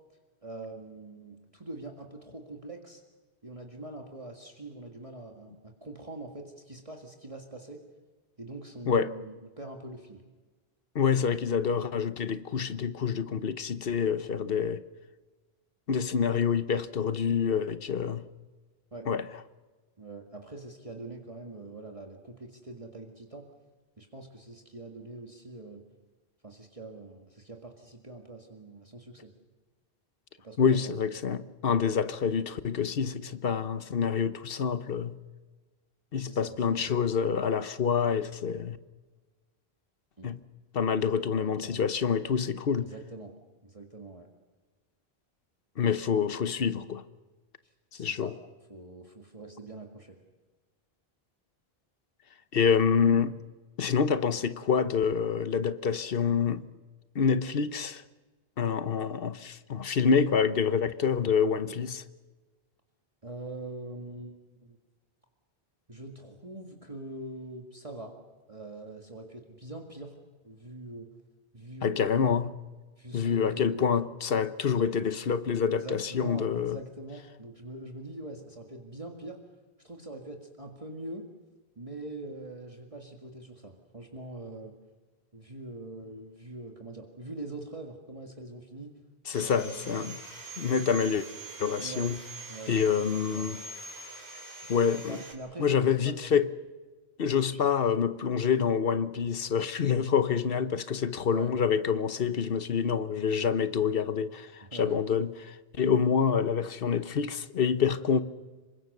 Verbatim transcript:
euh, tout devient un peu trop complexe et on a du mal un peu à suivre, on a du mal à, à comprendre en fait ce qui se passe et ce qui va se passer. Et donc on, Ouais. on perd un peu le fil. Ouais, c'est vrai qu'ils adorent rajouter des couches et des couches de complexité, euh, faire des, des scénarios hyper tordus avec. euh, Ouais. Ouais, Euh, après, c'est ce qui a donné quand même euh, voilà, la, la complexité de l'attaque des Titans. Et je pense que c'est ce qui a donné aussi, euh, enfin c'est ce qui a, c'est ce qui a participé un peu à son, à son succès. Je sais pas ce que tu oui, en c'est vrai penses. que c'est un des attraits du truc aussi, c'est que c'est pas un scénario tout simple. Il se C'est passe ça. plein de choses euh, à la fois et c'est il y a Mhm. pas mal de retournements de situation et tout, c'est cool. Exactement, exactement, ouais. Mais faut, faut suivre, quoi. C'est C'est chaud. ça. Faut, faut, faut rester bien accroché. Et euh, sinon, t'as pensé quoi de l'adaptation Netflix en, en- en filmé, quoi, avec des vrais acteurs de One Piece? Euh, je trouve que ça va. Euh, ça aurait pu être bien pire, vu, euh, vu, Ah, carrément, euh, hein. vu ce Vu à quel que, point ça a toujours été des flops, les adaptations exactement, de. exactement. Donc je me, je me dis, ouais, ça, ça aurait pu être bien pire. Je trouve que ça aurait pu être un peu mieux, mais euh, je vais pas chipoter sur ça. Franchement, euh, vu, euh, vu, euh, comment dire, vu les autres œuvres, comment est-ce qu'elles ont fini, C'est ça, euh, c'est une nette ouais, amélioration. ouais, Et ouais, euh, exactement. ouais, Mais, ap- mais après, moi j'avais comme ça, vite fait. J'ose je- pas euh, me plonger dans One Piece, euh, l'œuvre originale, parce que c'est trop long. ouais, J'avais commencé, puis je me suis dit non, je vais jamais tout regarder, ouais, j'abandonne. Et au moins, euh, la version Netflix est hyper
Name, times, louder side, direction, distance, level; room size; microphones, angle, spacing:
voice 1, 0.4-3.0 3.4-7.8 8.4-10.2 18.9-19.1 20.0-23.4 24.0-25.8 26.4-29.3 30.4-30.9 36.2-37.1 40.2-40.3 41.3-41.9 42.8-43.3 43.6-44.3 47.6-48.3 48.7-50.2 63.2-64.8 65.9-68.1 68.5-70.2 70.4-71.1 71.5-72.4 73.0-73.9 75.7-79.4 79.8-81.3 81.8-84.8 85.3-88.9 89.4-90.2 91.8-92.1 92.5-93.6 95.1-96.2 97.5-97.7 99.2-99.4 101.3-101.5 104.6-105.0, right 2 dB, 35° right, 2.0 m, -43 dB
voice 2, 10.9-14.8 15.9-18.3 19.1-19.3 30.6-35.2 36.1-38.8 40.2-40.4 40.7-42.9 45.8-47.0 48.0-48.3 52.5-53.3 53.8-56.6 57.1-58.0 58.6-62.0 71.8-72.5 73.1-76.8 89.3-90.2 90.6-91.3 91.6-92.2 92.7-93.6 94.7-95.2 95.6-96.5 97.2-108.2, left 6 dB, 65° left, 1.1 m, -27 dB
Sawing, 89.3-95.3, right 3 dB, 75° right, 4.0 m, -43 dB
26.5 x 23.5 x 6.7 m
omnidirectional pair, 1.0 m